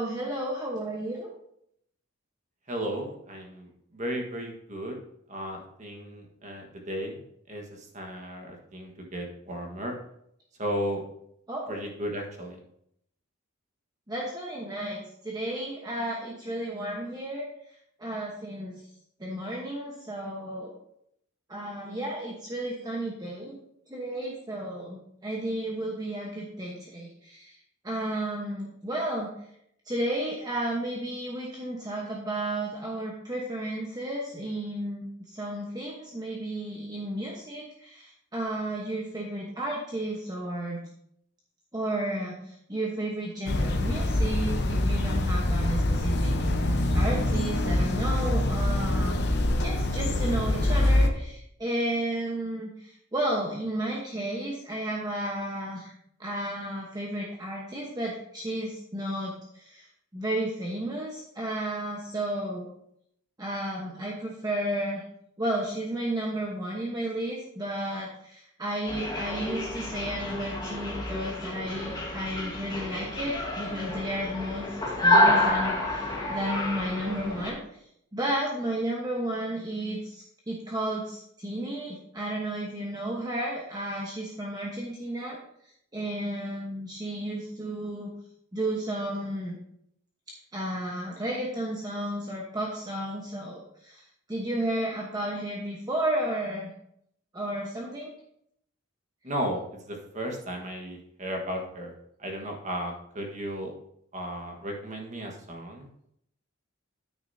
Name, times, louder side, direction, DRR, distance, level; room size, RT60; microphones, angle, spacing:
voice 1, 0.0-1.3 11.5-11.8 14.1-17.5 18.0-18.8 19.2-20.8 21.5-23.5 23.9-27.6 27.8-29.3 29.8-40.8 41.7-49.2 49.6-55.9 56.2-59.9 60.1-62.7 63.4-65.0 65.4-77.6 78.1-85.4 85.9-88.1 88.5-89.6 90.5-96.7 97.3-98.1, right 1 dB, 20° right, -3 dB, 1.1 m, -33 dB
voice 2, 2.7-5.0 5.3-7.2 7.5-9.9 10.6-11.0 11.7-12.6 99.2-101.9 102.2-103.7 104.1-105.9, equal, 35° right, 2 dB, 1.4 m, -35 dB
sound 1, 43.5-51.1, left 1 dB, 50° left, 0.8 m, -25 dB
sound 2, 68.9-77.5, left 1 dB, 20° left, 1.4 m, -28 dB
9.8 x 9.0 x 2.7 m, 0.72 s
head